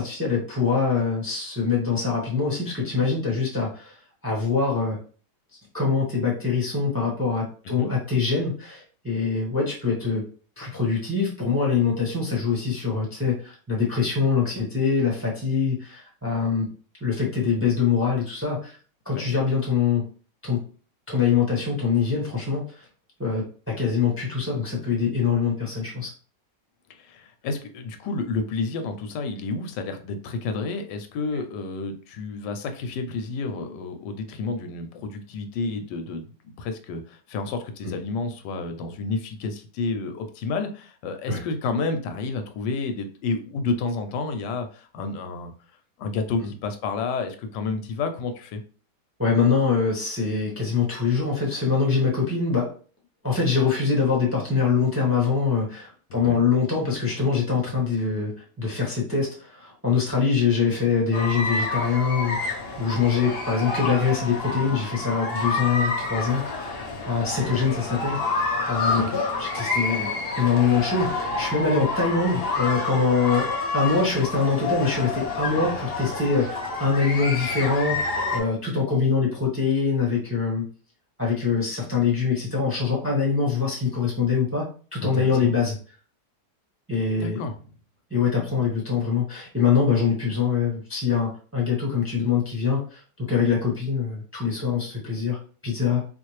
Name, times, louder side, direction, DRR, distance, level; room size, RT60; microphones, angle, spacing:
voice 1, 0.0-3.9 4.2-5.0 5.7-10.2 10.6-16.7 17.0-18.8 19.1-20.0 20.4-20.6 21.1-22.8 23.2-26.1 37.8-38.0 41.3-41.4 46.4-46.5 49.2-52.7 53.2-58.3 58.6-68.2 68.7-69.1 69.4-70.1 70.3-80.6 81.2-85.8 86.9-87.4 88.1-96.0, left 5 dB, 15° right, -2 dB, 0.6 m, -24 dB
voice 2, 26.9-45.5 46.0-48.6 56.1-56.4 68.9-69.2 85.0-85.5 87.2-87.6, left 4 dB, 85° left, 7 dB, 1.2 m, -30 dB
sound 1, 61.1-78.4, left 3 dB, 50° left, 0.7 m, -28 dB
3.7 x 2.5 x 3.1 m, 0.40 s
omnidirectional pair, 1.8 m